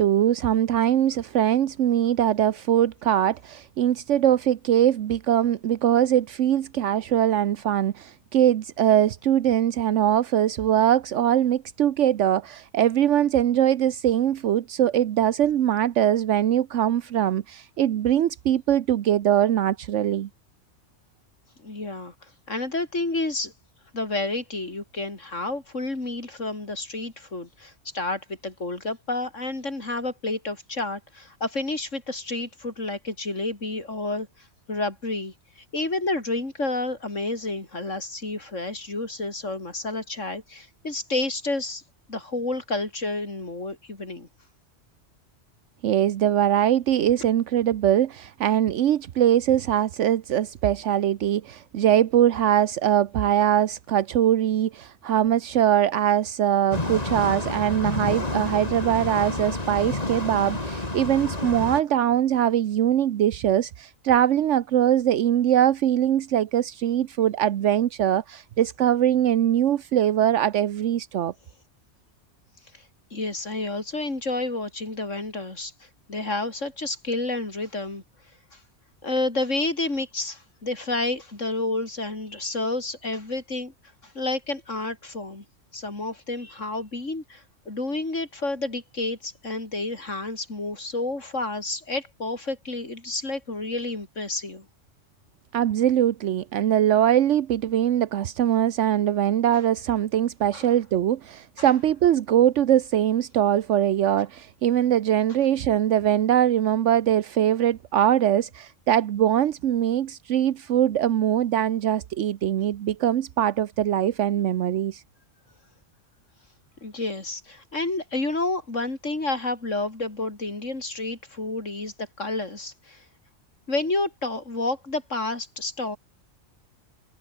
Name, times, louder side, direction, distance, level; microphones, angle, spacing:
voice 1, 0.0-20.3 45.8-71.3 95.5-115.0, right 11 dB, 75° right, 1.1 m, -22 dB
voice 2, 21.6-23.5 23.9-41.8 42.1-44.3 72.7-78.0 78.5-78.6 79.0-83.7 84.0-85.4 85.7-94.6 100.5-100.7 101.6-101.7 116.8-123.0 123.7-126.0, left 2 dB, 90° left, 5.1 m, -30 dB
sound 1, 56.7-61.8, left 2 dB, 30° left, 3.1 m, -29 dB
omnidirectional pair, 1.2 m